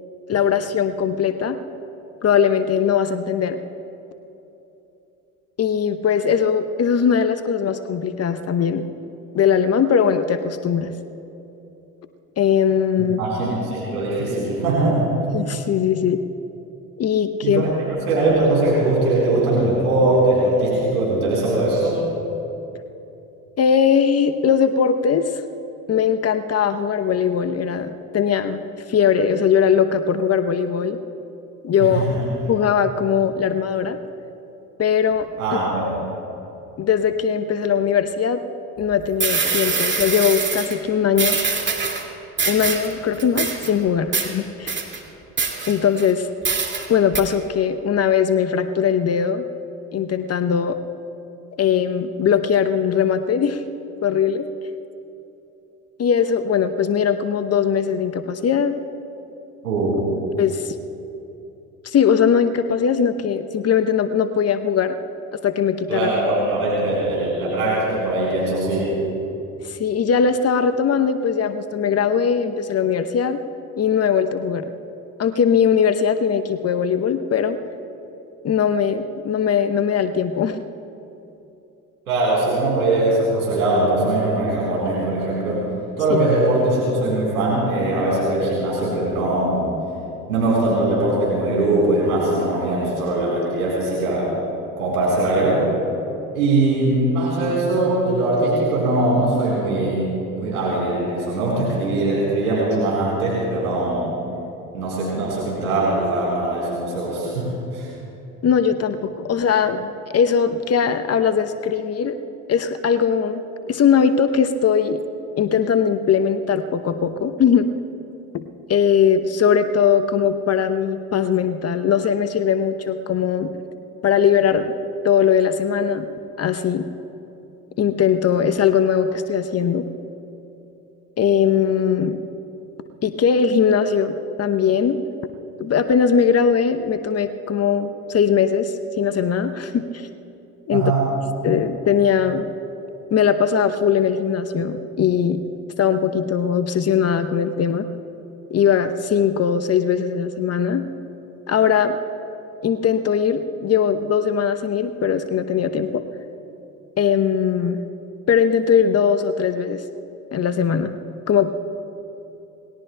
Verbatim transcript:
la oración completa, probablemente no vas a entender. Y pues eso, eso es una de las cosas más complicadas también del alemán, pero bueno, te acostumbras. Em, Imagínense lo difícil. sí, sí, sí. Y Y que, bueno, no sé, ¿hay otra cosa que te guste? ¿Te gustan los deportes, lo artístico? ¿Te interesa todo eso? eh, los deportes, me encantaba jugar voleibol, era, tenía fiebre, o sea, yo era loca por jugar voleibol. Yo jugaba como la armadora, pero Ah, bueno. desde que empecé la universidad no he tenido tiempo. O sea, llevo casi que un año, un año, creo que más, sin jugar. Entonces, bueno, pasó que una vez me fracturé el dedo intentando em, bloquear un remate. Fue horrible. Y eso, bueno, pues me dieron como dos meses de incapacidad. Uh, Pues sí, o sea, no incapacidad, sino que simplemente no, no podía jugar hasta que me quitaran. claro, para perder el- el- la práctica por ahí, eso sí. Sí, y ya la estaba retomando y pues ya justo me gradué, empecé la universidad y no he vuelto a jugar. Aunque mi universidad tiene equipo de voleibol, pero no me, no me, no me da el tiempo. Claro, si uno por ahí deja esas cosas de lado, entonces a mí me maneja japonés, por ejemplo. Todo lo que es Sí, deporte, yo, yo soy muy fan, eh, a veces voy al gimnasio, pero no, no me gusta tanto el deporte como de grupo y demás, sino digamos solo la, la actividad física como para hacer algo. Y más allá de eso, de lo artístico no, no soy muy, muy hábil en eso. Me gusta escribir, escribía mucho más antes, pero no, no sé, no sé pintar, no dibujar, nada de eso, no sé vos. no, yo tampoco. O sea, eso que ha- hablas de escribir es algo, es un hábito que estoy intentando implementar poco a poco. Eh, sobre todo como para mi paz mental. No sé, me sirve mucho como para liberar todo lo de la semana. Así intento, es algo nuevo que estoy haciendo. Em, y que el gimnasio también. Apenas me gradué, me tomé como seis meses sin hacer nada. Entonces Ajá. eh, tenía, me la pasaba full en el gimnasio y estaba un poquito obsesionada con el tema. Iba cinco o seis veces a la semana. Ahora intento ir, llevo dos semanas sin ir, pero es que no he tenido tiempo. Em, pero intento ir dos o tres veces en la semana, como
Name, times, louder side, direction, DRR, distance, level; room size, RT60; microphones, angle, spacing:
voice 1, 0.3-1.6 2.2-3.6 5.6-8.9 9.3-10.9 12.4-13.2 15.3-16.2 17.0-17.7 23.6-25.3 25.9-28.6 28.9-31.0 31.6-32.2 32.5-34.0 34.8-35.3 36.8-38.4 38.8-41.4 42.5-44.8 45.7-46.3 46.9-49.4 49.9-50.8 51.6-53.6 54.0-54.5 56.0-58.8 60.4-60.7 61.8-65.0 65.3-66.1 69.6-73.4 73.8-74.6 75.2-77.6 78.4-80.6 86.1-86.2 108.4-112.2 112.5-115.0 115.4-117.7 118.3-118.4 118.7-123.5 124.0-124.7 125.0-126.1 126.4-126.9 127.8-129.9 131.2-132.2 133.0-135.0 135.6-140.1 140.7-140.9 141.4-142.5 143.1-145.4 145.8-147.9 148.5-150.8 151.5-152.0 152.6-156.0 157.0-157.8 158.3-159.8 160.3-160.9 161.3-161.5, left 7 dB, 35° left, 9 dB, 0.8 m, -20 dB
voice 2, 13.2-15.0 17.4-17.7 18.0-22.0 31.8-32.2 35.4-35.9 59.6-60.2 65.9-68.9 82.1-85.6 86.0-89.7 90.3-94.3 94.8-95.7 96.3-104.1 104.7-107.9 140.7-141.1, right 2 dB, 80° right, -6 dB, 4.4 m, -21 dB
sound 1, 38.8-38.9 39.2-40.8 41.2-42.0 42.4-42.9 43.2-43.7 44.1-44.3 44.7-45.0 45.4-46.1 46.4-46.9 47.1-47.2, right 4 dB, 25° right, 2.4 m, -23 dB
28.5 x 20.0 x 2.3 m, 2.9 s
figure-of-eight pair, 60°, 44 cm